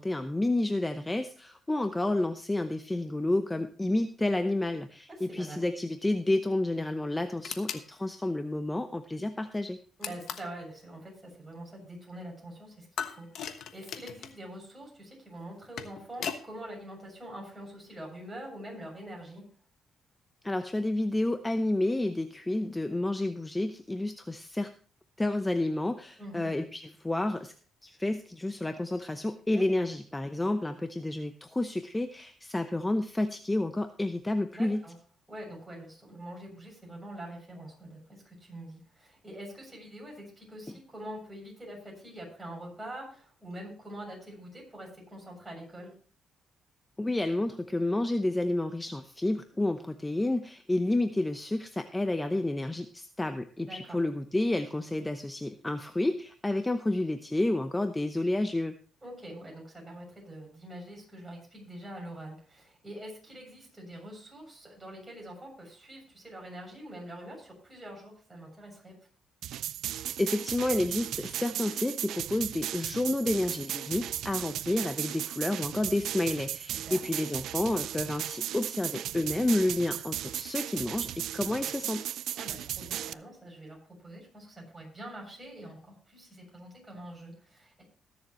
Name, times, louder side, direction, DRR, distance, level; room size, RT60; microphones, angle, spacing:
voice 1, 0.0-9.8 20.4-24.7 25.2-27.5 27.8-34.8 47.0-58.8 70.2-82.0, left 1 dB, 15° left, 8 dB, 0.7 m, -30 dB
voice 2, 5.2-5.6 10.0-19.4 26.2-26.5 29.5-29.9 34.5-35.0 35.3-45.9 53.6-54.0 59.0-69.0 76.9-77.0 82.3-87.8, right 1 dB, 20° right, -1 dB, 7.1 m, -45 dB
sound 1, 7.4-7.9 10.0-10.6 13.0-14.4 15.5-16.5, left 8 dB, 70° left, 1.2 m, -38 dB
sound 2, 69.4-83.1, right 12 dB, 80° right, 0.4 m, -36 dB
20.5 x 7.1 x 3.0 m, 0.43 s
cardioid pair, 90°, 0 cm